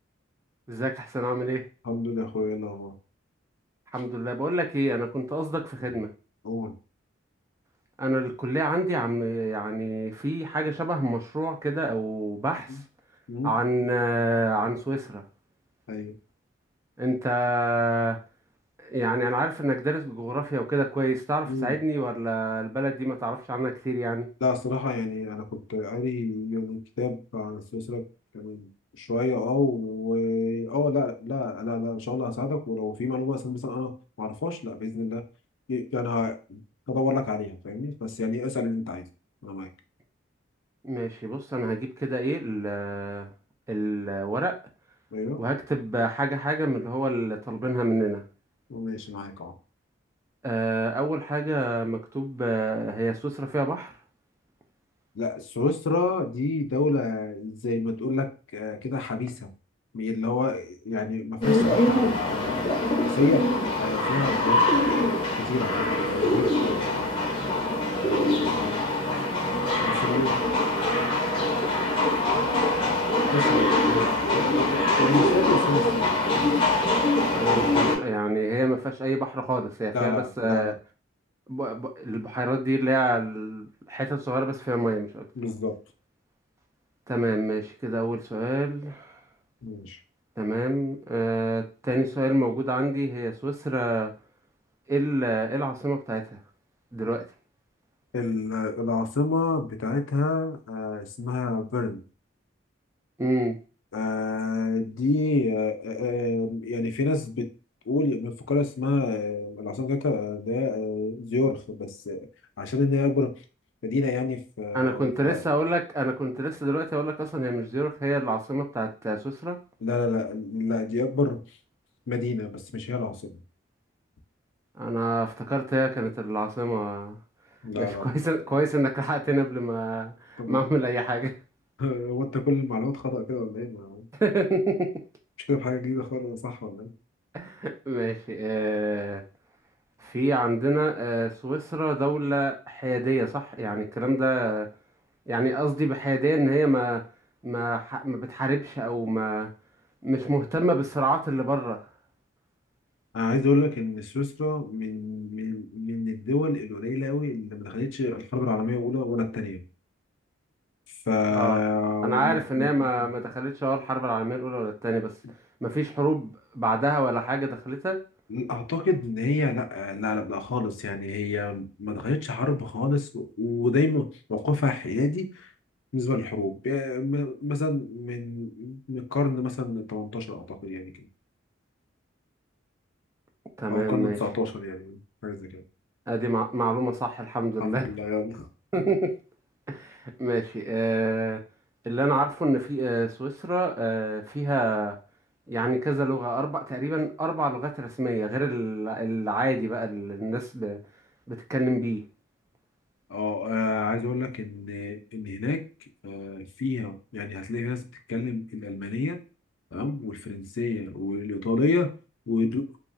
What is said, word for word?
ازيك يا حسين عامل ايه؟ الحمد لله يا اخويا، إيه الاخبار؟ الحمد لله. بقول لك ايه، انا كنت قصدك في خدمة. قول. انا الكلية عندي عم يعني في حاجة شبه مشروع كده او بحث مم. عن آه، عن سويسرا. ايوه. انت يعني انا عارف انك دارس جغرافيا وكده كويس، تعرف مم. تساعدني ولا البلد دي ما تعرفش عنها كتير يعني؟ لا صراحة يعني أنا كنت قاري يعني كتاب عن سويسرا كمان شوية اه و اه لا لا لا لا إن شاء الله هساعدك، ولو في معلومة مثلا مثلا أنا ما أعرفهاش لا بإذن الله يعني ه- هدور لك عليها فاهمني، بس يعني اسأل اللي أنت عايزه. أنا معاك. ماشي، بص انا هجيب كده ايه ال- الورق، أيوه. وهكتب حاجة حاجة من اللي هو اللي طالبينها مننا. ماشي معاك أهو. آه، اول حاجة مكتوب آه، هي سويسرا فيها بحر؟ لا سويسرا دي دولة زي ما تقول لك آه، كده حبيسة، اللي هو يعني ما فيهاش صراحة آه، رئيسية، آه، فيها بلاد كتير عادي فاهمني. عنصرية. مثلا يعني المثال سويسرا. هي ما فيهاش يعني هي ما فيهاش اي بحر خالص، هي فيها لا بس لا. آه، ب- ب- البحيرات دي اللي هي الحتت الصغيرة بس فيها مية مش أكتر. بالظبط. تمام ماشي كده أول سؤال. ماشي. تمام، آه، تاني سؤال موجود عندي، هي سويسرا إيه ال- إيه العاصمة بتاعتها دلوقتي؟ ال- العاصمة بتاعتها آه، اسمها بيرن. مم. آه، دي آه، آه، يعني في ناس بتقول مفكرة اسمها آه، العاصمة بتاعتها آه، ده آه، زيورخ، بس آه، عشان إن هي أكبر مدينة يعني في أنا كنت آه، لسه أقول لك أنا كنت لسه دلوقتي أقول لك أصلا هي مش زيورخ هي العاصمة بتاعت سويسرا. لا لا لا لا دي أكبر مدينة بس مش هي العاصمة. أنا افتكرت هي كانت العاصمة. لا ماشي، لا. كويس كويس إنك لحقتني قبل ما ما طب أعمل أي حاجة. هو أنت كل المعلومات خطأ كده ولا إيه؟ ما- مش كده حاجة جديدة خالص، صح ولا إيه؟ ماشي، آه، في عندنا آه، سويسرا دولة حيادية صح؟ يعني الكلام ده، يعني قصدي بحيادية إن هي ما ما ح- ما بتحاربش أو ما مش مهتمة بالصراعات اللي بره. انا عايز اقول لك ان سويسرا من من من الدول القليله قوي اللي ما دخلتش الحرب العالميه الاولى ولا الثانيه. ف اه، أنا عارف إن هي ما ما دخلتش أول الحرب العالمية الأولى ولا التانية، بس ما فيش حروب بعدها ولا حاجة دخلتها. اعتقد ان هي لا لا لا, لا خالص، يعني هي ما دخلتش حرب خالص، ودايما موقفها حيادي بالنسبه للحروب، يعني م- مثلا من من القرن مثلا تمنتاشر اعتقد يعني كده، او تمام القرن ماشي، تسعتاشر يعني حاجه زي كده. أدي مع... معلومة صح الحمد الحمد لله. لله يلا. ماشي، آه، اللي انا عارفه ان في آه سويسرا آه فيها يعني كذا لغة، اربع تقريبا اربع لغات رسمية غير ال- العادي بقى اللي الناس ب- بتتكلم بيه. اه آه، عايز اقول لك ان ان هناك آه، فيها يعني هتلاقي ناس بتتكلم الالمانيه تمام والفرنسيه والايطاليه ودو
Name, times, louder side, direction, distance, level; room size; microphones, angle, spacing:
voice 1, 0.7-1.6 3.9-6.1 8.0-12.8 13.4-15.2 17.0-18.2 18.8-24.3 40.8-43.3 43.7-44.5 45.4-48.2 50.4-53.9 73.9-74.1 77.3-80.7 81.5-85.2 87.1-89.2 90.4-94.1 94.9-96.4 96.9-97.2 103.2-103.6 114.7-119.6 124.8-127.2 127.7-131.3 134.2-134.9 137.3-139.2 140.0-144.7 145.3-147.0 147.4-149.5 150.0-151.8 161.3-161.6 162.0-165.1 165.6-168.0 183.6-184.2 186.1-187.8 188.7-189.1 189.7-191.4 191.8-194.9 195.5-200.8 201.3-202.0, right 1 dB, 15° right, 0.3 m, -27 dB
voice 2, 1.8-2.9 5.9-6.0 6.4-6.8 12.7-12.8 13.3-13.6 15.9-16.1 21.5-21.7 24.4-28.0 28.3-28.7 29.0-35.2 35.7-36.6 36.9-39.0 39.4-39.7 45.1-45.4 48.7-49.5 55.1-59.5 59.9-62.6 63.0-64.6 65.4-67.1 68.0-68.8 69.8-70.4 73.3-76.1 79.9-80.7 85.4-85.8 89.6-90.0 98.1-102.0 103.9-107.5 107.9-112.3 112.6-113.4 113.8-115.4 119.8-121.4 122.1-123.4 127.6-128.2 130.4-130.7 131.8-134.1 135.5-136.9 153.1-159.6 161.1-162.7 163.0-163.1 168.3-175.5 175.9-180.9 183.7-185.6 187.6-188.5 188.8-188.9 203.1-205.7 206.0-209.2 209.7-211.9 212.3-212.7, left 3 dB, 70° left, 0.4 m, -28 dB
sound 1, 61.4-78.0, left 2 dB, 25° left, 0.6 m, -23 dB
3.0 x 2.4 x 2.5 m
head